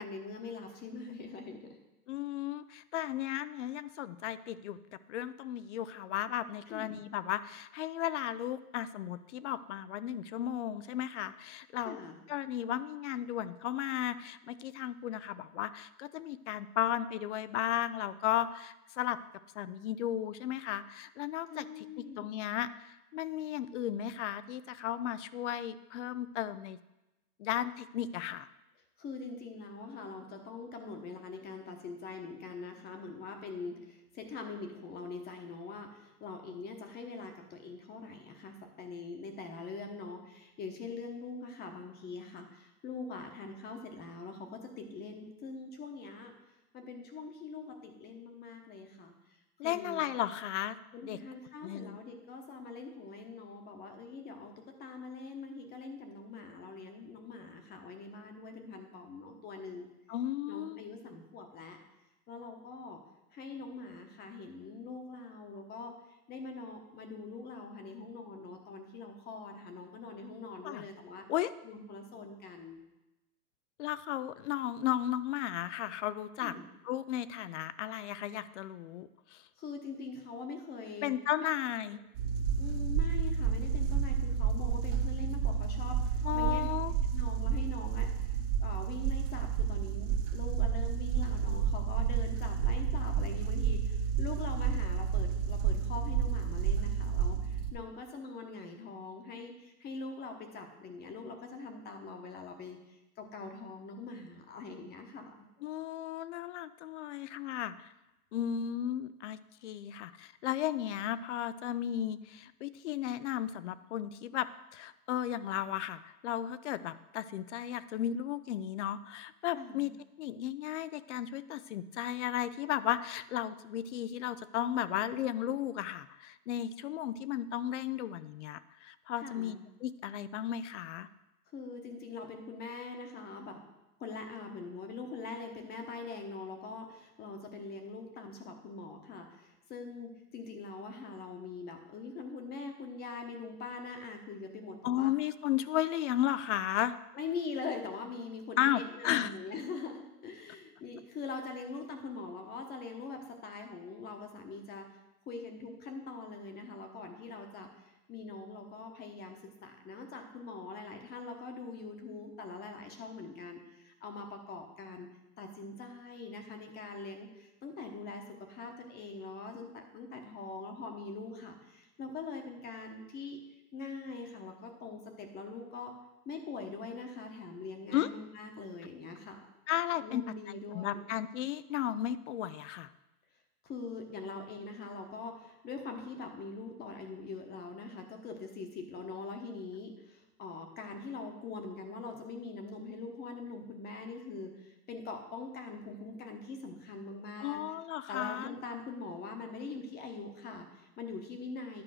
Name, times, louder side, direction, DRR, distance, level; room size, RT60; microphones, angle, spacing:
voice 1, 0.0-1.8 6.7-7.0 11.8-12.2 21.5-22.3 29.0-46.3 46.7-49.1 49.6-50.0 50.9-59.9 60.5-61.8 62.3-63.0 63.3-65.9 66.3-71.2 71.6-72.8 76.4-76.7 79.6-81.1 82.6-86.7 87.1-105.5 119.5-119.9 129.2-129.6 131.5-133.6 134.0-145.1 147.1-154.9 155.3-157.7 158.1-165.1 165.4-173.4 173.7-175.9 176.2-179.5 180.0-181.0 183.6-197.6 198.1-201.8, left 4 dB, 20° left, 5 dB, 1.1 m, -43 dB
voice 2, 2.1-12.0 12.3-19.2 19.6-26.8 27.4-28.5 49.6-50.8 51.0-51.2 51.6-52.0 60.1-60.8 70.6-70.9 71.3-71.5 73.8-76.5 76.8-79.4 81.0-82.0 86.2-86.9 105.6-107.9 108.3-119.9 120.2-131.1 144.8-147.0 148.6-149.3 177.9-178.1 179.7-180.2 180.7-182.9 197.4-198.5, left 12 dB, 50° left, 16 dB, 0.5 m, -34 dB
sound 1, 82.1-97.7, right 7 dB, 55° right, 1.6 m, -31 dB
10.5 x 4.7 x 6.4 m, 0.98 s
hypercardioid pair, 140°, 46 cm